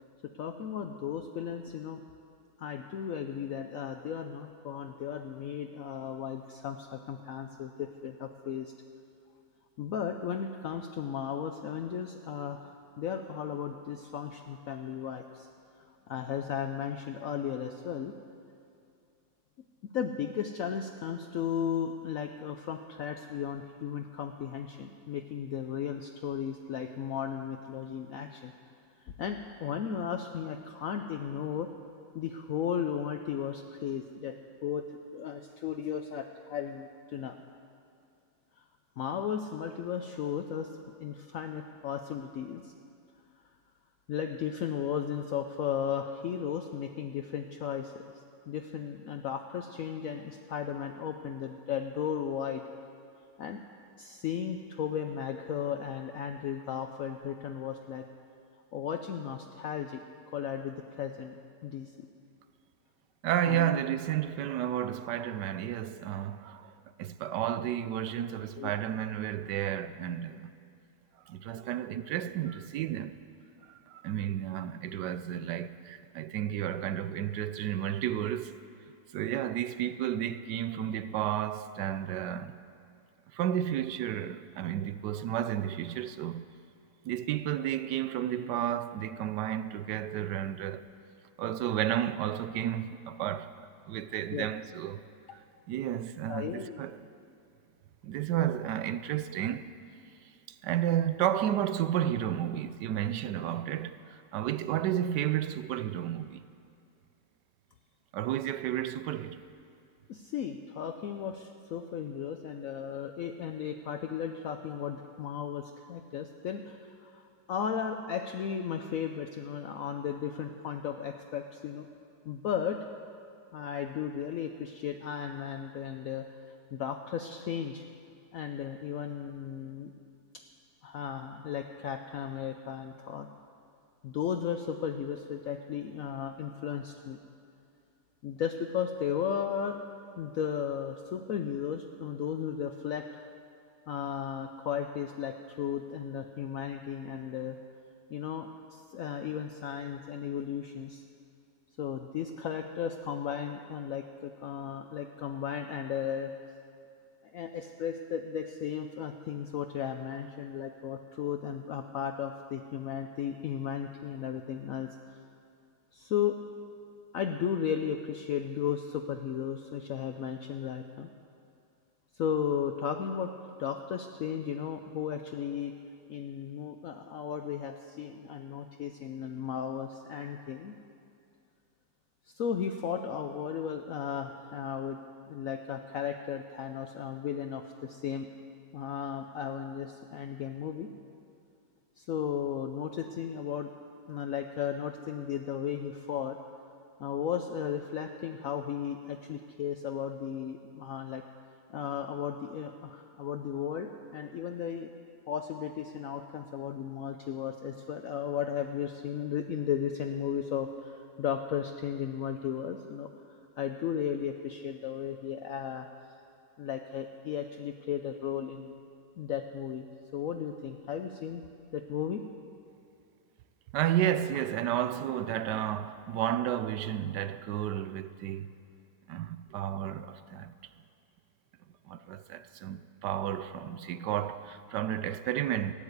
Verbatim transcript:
So talking about those villains, you know, I do agree that uh, they are not born; they are made uh, while some circumstances they fa- have faced. But when it comes to Marvel's Avengers, uh, they are all about dysfunctional family vibes. Uh, as I mentioned earlier as well, the biggest challenge comes to like uh, from threats beyond human comprehension, making the real stories like modern mythology in action. And when you ask me, I can't ignore the whole multiverse craze that both uh, studios are having to now. Marvel's multiverse shows us infinite possibilities, like different versions of uh, heroes making different choices. Different uh, Doctors Change and Spider-Man opened the, the door wide, and seeing Tobey Maguire and Andrew Garfield return was like watching nostalgic collide with the present D C. Ah, yeah, the recent film about Spider-Man. Yes, uh, Sp- all the versions of Spider-Man were there, and uh, it was kind of interesting to see them. I mean, uh, it was uh, like I think you are kind of interested in multiverse. So yeah, these people they came from the past and uh, from the future. I mean, the person was in the future, so these people they came from the past. They combined together, and uh, also Venom also came apart with it- Yes. them. So yes, uh, this I, was this was uh, interesting. And uh, talking about superhero movies, you mentioned about it. Uh, which what is your favorite superhero movie, or who is your favorite superhero? See, talking about superheroes and uh, a, and a particularly talking about Marvel's characters, then all are actually my favorites, you know, on the different point of aspects, you know. But I do really appreciate Iron Man and uh, Doctor Strange and uh, even uh, like Captain America and Thor. Those were superheroes which actually uh, influenced me just because they were the superheroes, uh, those who reflect uh, qualities like truth and uh, humanity and uh, you know s- uh, even science and evolutions. So these characters combine uh, like uh, like combine and uh, uh, express the, the same uh, things what you have mentioned, like what truth and a part of the humanity humanity and everything else. So I do really appreciate those superheroes which I have mentioned right now. So talking about Doctor Strange, you know, who actually in mo- uh, uh, what we have seen and noticed in the Marvel's Endgame. So he fought a very well uh, uh, with like a character Thanos, a villain of the same uh, Avengers Endgame movie. So noticing about uh, like uh, noticing the, the way he fought uh, was uh, reflecting how he actually cares about the uh, like uh, about the uh, about the world and even the possibilities and outcomes about the multiverse as well. Uh, what have you seen in the, in the recent movies of Doctor Strange in multiverse? You know, I do really appreciate the way he uh, like uh, he actually played a role in that movie. So what do you think? Have you seen that movie? Ah, yes, yes, and also that uh, Wanda Vision, that girl with the uh, power of that. What was that? Some power from she got from that experiment.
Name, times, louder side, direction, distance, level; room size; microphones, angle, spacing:
voice 1, 0.2-2.0 2.6-8.7 9.8-15.5 16.1-18.1 19.8-28.5 29.0-31.7 32.1-37.4 38.6-38.7 39.0-40.7 41.0-42.7 44.1-47.9 48.5-52.6 53.4-53.6 54.0-58.1 58.7-60.0 60.3-62.1 63.4-63.8 68.6-68.7 94.3-94.5 96.3-96.8 110.1-121.9 122.3-122.8 123.5-126.3 126.7-127.8 128.3-129.9 130.8-133.3 134.0-137.2 138.2-139.8 140.2-143.2 143.9-147.6 148.1-151.0 151.8-156.3 157.2-164.9 165.9-166.3 167.1-171.1 172.1-173.3 173.6-175.7 176.1-180.7 182.3-185.0 185.3-188.3 188.7-190.9 192.0-193.7 194.1-196.4 197.0-201.2 201.7-204.9 205.3-215.9 216.6-218.8 219.2-219.9 220.1-221.4 221.7-222.2, left 8 dB, 65° left, 0.9 m, -35 dB
voice 2, 63.2-66.7 67.0-70.5 71.3-73.2 73.7-78.6 79.1-82.5 83.3-86.4 87.0-90.9 91.4-95.0 95.3-95.4 95.7-97.0 98.0-99.7 100.6-106.4 108.1-109.4 223.7-228.5 229.1-230.7 231.8-235.7, right 11 dB, 85° right, 1.2 m, -32 dB
14.5 x 10.0 x 8.1 m
omnidirectional pair, 1.8 m